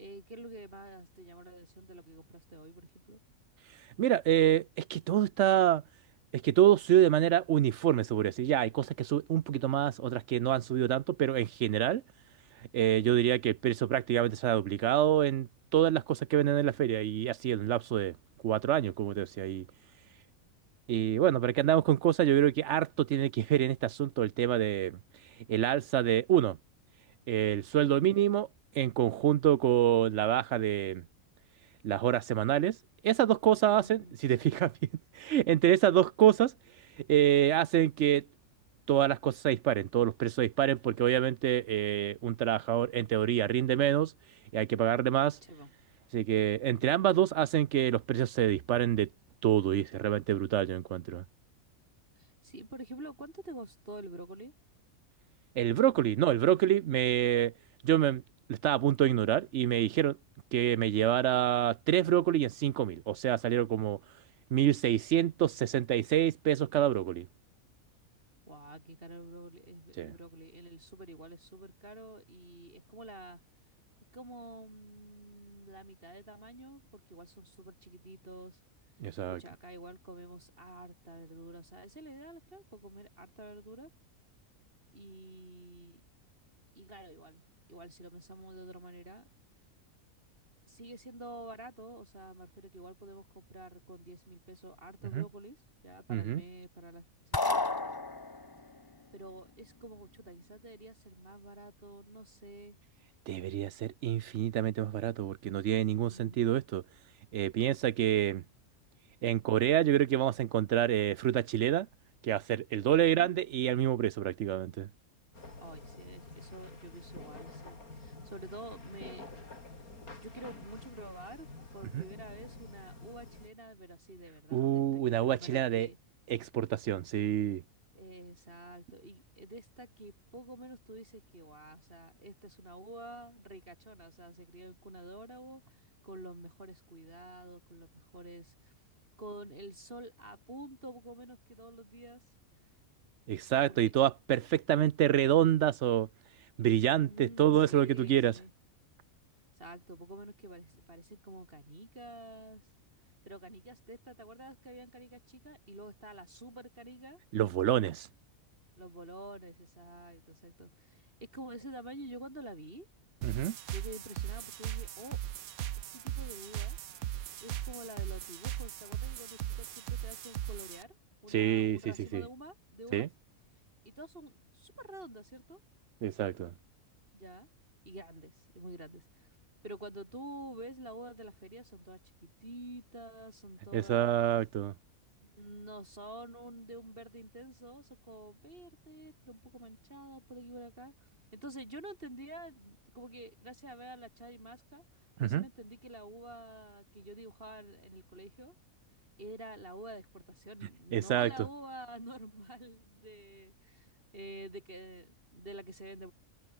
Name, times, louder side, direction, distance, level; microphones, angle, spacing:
voice 1, 0.0-3.2 33.7-34.1 34.4-34.6 45.4-45.7 52.2-54.5 68.5-73.4 74.1-78.6 79.2-83.9 84.9-86.0 86.7-89.3 90.7-97.6 99.1-102.8 106.0-106.5 115.6-119.3 120.2-121.5 121.7-126.0 127.9-138.7 139.2-142.2 143.7-143.9 147.0-148.5 149.6-152.6 153.2-157.2 158.8-162.9 163.4-165.2 165.9-166.8 167.4-171.0 171.2-173.1 173.8-175.6 177.1-177.5 177.8-179.4 179.6-184.4 185.2-194.8 195.2-198.5 199.2-206.1, right 1 dB, 40° right, 6.2 m, -48 dB
voice 2, 3.6-5.8 6.3-12.0 12.5-18.2 18.4-19.6 20.9-26.6 27.3-28.5 28.7-31.0 31.8-34.7 35.1-38.2 38.9-45.4 46.1-49.1 49.4-51.2 55.6-57.5 57.8-58.2 58.5-60.2 60.5-64.0 64.5-67.3 70.0-70.1 79.0-79.4 95.1-95.2 96.1-96.4 103.3-106.8 107.3-108.4 109.2-111.9 112.2-114.9 121.9-122.0 124.5-125.9 126.3-127.6 143.3-146.1 146.6-148.4 157.3-158.1 163.2-163.5 171.3-172.2 172.9-173.1 176.0-176.5 183.7-184.7 195.2-195.4 200.9-201.3, right 12 dB, 60° right, 0.9 m, -27 dB
sound 1, 97.3-98.6, left 3 dB, 20° left, 0.9 m, -31 dB
sound 2, 115.3-123.5, left 2 dB, 85° left, 5.2 m, -49 dB
sound 3, 163.2-170.8, right 12 dB, 80° right, 1.2 m, -38 dB
omnidirectional pair, 1.5 m